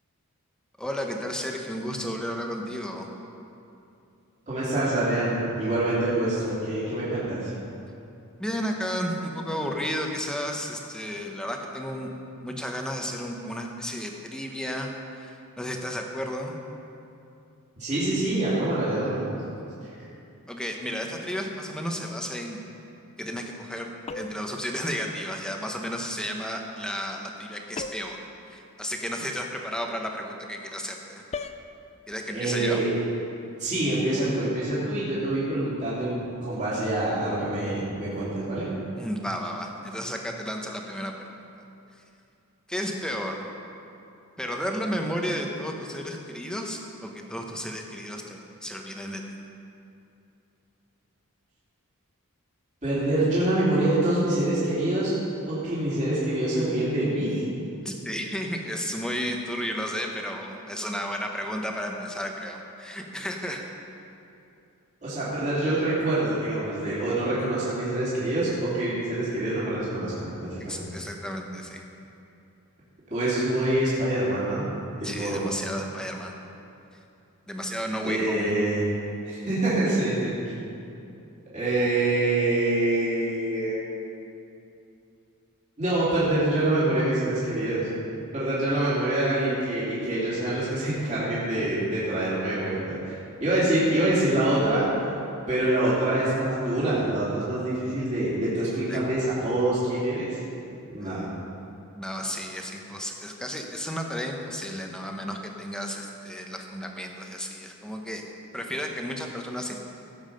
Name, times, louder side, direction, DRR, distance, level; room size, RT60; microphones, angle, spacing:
voice 1, 0.8-3.1 8.4-12.1 12.4-14.9 15.2-16.5 20.5-22.6 23.2-28.2 28.5-31.2 32.1-32.8 39.0-41.3 42.7-43.5 44.4-49.2 57.8-63.6 70.7-71.9 75.0-76.4 77.5-78.5 98.9-99.0 101.0-101.1 102.0-108.2 108.5-109.7, equal, 5° left, 1 dB, 1.0 m, -33 dB
voice 2, 4.5-7.5 17.8-19.2 19.8-19.9 32.3-32.8 33.6-38.7 52.8-55.1 55.5-57.4 65.0-70.9 73.1-74.6 75.0-75.4 78.0-78.9 79.2-80.3 81.5-83.8 85.8-87.9 88.3-94.9 95.5-100.3 100.9-101.3, right 1 dB, 35° right, -10 dB, 3.3 m, -25 dB
sound 1, 24.1-24.6 27.8-28.2 31.3-31.7, left 4 dB, 30° left, 0.4 m, -36 dB
17.0 x 7.3 x 5.2 m, 2.7 s
head